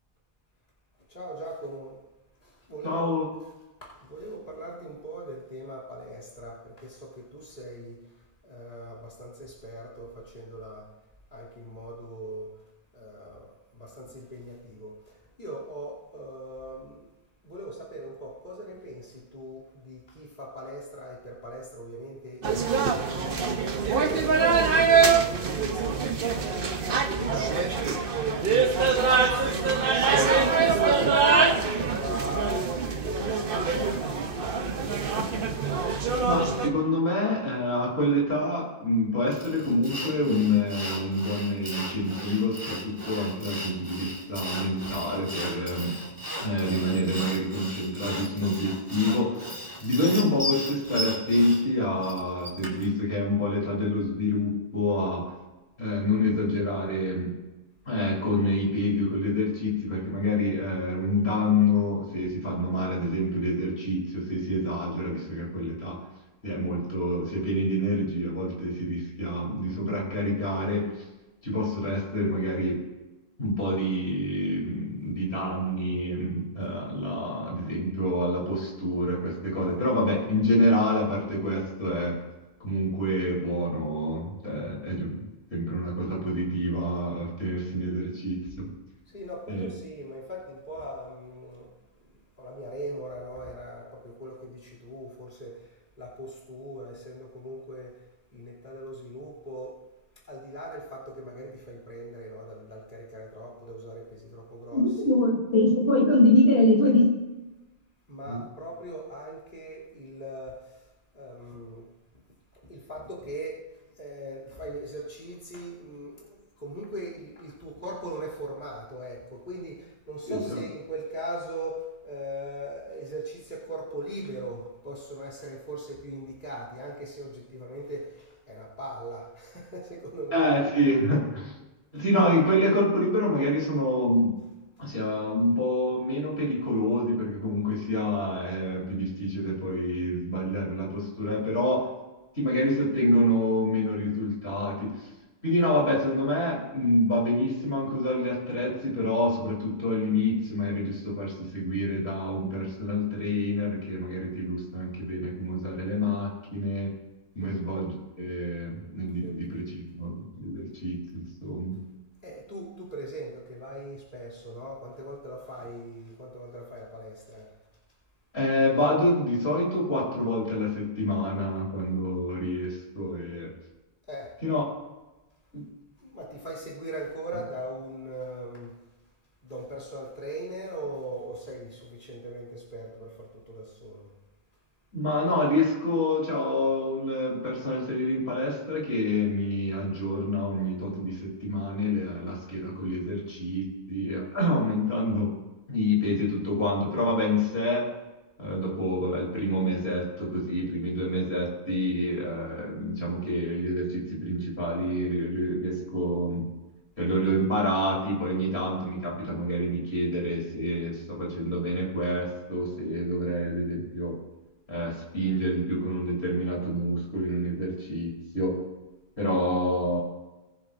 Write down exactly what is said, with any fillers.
Ciao Giacomo, Ciao. volevo parlarti un po' del tema palestra perché so che tu sei eh, abbastanza esperto facendola anche in modo eh, abbastanza impegnativo. Io ho, ehm, volevo sapere un po' cosa ne pensi tu di chi fa palestra e per palestra ovviamente. Ma secondo me eh, a quell'età mh, può essere comunque un, eh, un buon incentivo, soprattutto anche dal punto di vista mentale, per eh, rimanere magari concentrati su un obiettivo. Bisogna un po' forse stare attenti a, se- visto che è un po' l'età dello sviluppo, a eh, non esagerare eh, con i pesi o con gli esercizi, perché magari eh, un danno, se si fanno male ad esempio gli esercizi o se si esagera, visto che a quell'età si è molto, si è pieni di energia, a volte si rischia di sovraccaricare, ci possono essere magari un po' di, di danni, eh, alla- ad esempio alla postura, queste cose. Però vabbè, in generale, a parte questo, è comunque buono, cioè, è gi- sempre una cosa positiva tenersi in esercizio. Sì, no, quello Eh, sì, ma infatti un po' la, mm, un po' la mia remora, no, era proprio quello che dici tu, forse la postura, essendo comunque in età dello sviluppo, al di là del fatto che magari ti fai prendere, no, dal, dal caricare troppo, da usare pesi troppo grossi, Se puoi condividere le tue dis- ma proprio anche il, ehm, il fatto che eh, fai gli esercizi, mh, comunque il, il tuo corpo non è formato, ecco, quindi non so se Esatto. in quel caso eh, esercizi a corpo libero possono essere forse più indicati, anche se oggettivamente è una palla, secondo me. Eh sì, sì no, in quelli a corpo libero magari sono sia un po' meno pericolosi perché comunque sia è più difficile poi sbagliare la postura, eh, però sì, magari si ottengono meno risultati. Quindi no, vabbè, secondo me mh, va benissimo anche usare gli attrezzi, però soprattutto all'inizio magari giusto farsi seguire da un personal trainer che magari ti illustra anche bene come usare le macchine, come svolgere eh, di, Sì. di preciso gli esercizi, insomma. Eh, tu, tu per esempio che vai spesso, no? Quante volte la fai, quante volte la fai a palestra? Eh, vado di solito quattro volte alla settimana quando riesco e Eh, sì, no, ma ti fai seguire ancora da un, ehm, da un personal trainer o, o sei sufficientemente esperto per far tutto da solo? ma no, riesco, cioè, ho un personal trainer in palestra che mi aggiorna ogni tot di settimane le- la scheda con gli esercizi, aumentando i pesi e tutto quanto. Però vabbè, in sé, eh, dopo vabbè, il primo mesetto, così, i primi due mesetti, eh, diciamo che gli esercizi principali ri- riesco, cioè, li ho li ho imparati, poi ogni tanto mi capita magari di chiedere se sto facendo bene questo, se dovrei, ad esempio eh, spingere di più con un determinato muscolo in un esercizio, però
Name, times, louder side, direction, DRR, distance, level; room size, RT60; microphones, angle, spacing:
voice 1, 1.1-2.0 2.4-3.1 3.4-3.5 3.8-10.9 11.3-12.6 12.9-17.1 17.4-35.3 79.6-79.8 89.1-91.7 92.4-98.0 98.3-99.8 100.3-105.1 108.1-111.9 112.1-112.2 112.6-130.5 157.4-157.6 159.2-159.4 162.2-167.5 174.1-174.4 176.0-178.8 179.4-184.1, right 1 dB, 55° left, -4 dB, 3.1 m, -40 dB
voice 2, 2.8-3.3 27.2-27.3 36.2-45.9 46.4-49.5 49.8-55.2 55.8-57.3 57.9-66.0 66.4-70.9 71.4-72.8 73.4-82.2 82.6-85.2 85.5-88.7 89.5-89.7 104.7-107.1 108.3-108.4 120.3-120.6 130.3-131.5 131.9-134.4 134.8-141.9 142.4-145.0 145.4-157.0 157.4-161.8 168.3-173.5 174.4-174.6 175.5-175.6 184.9-195.3 195.7-197.9 198.4-206.5 207.0-214.2 214.7-218.6 219.2-220.0, left 1 dB, 85° left, -4 dB, 3.7 m, -27 dB
sound 1, 22.4-36.7, right 5 dB, 60° right, 1.0 m, -24 dB
Sawing, 39.3-52.9, equal, 20° right, 2.0 m, -36 dB
20.0 x 9.9 x 2.6 m, 1.1 s
omnidirectional pair, 1.0 m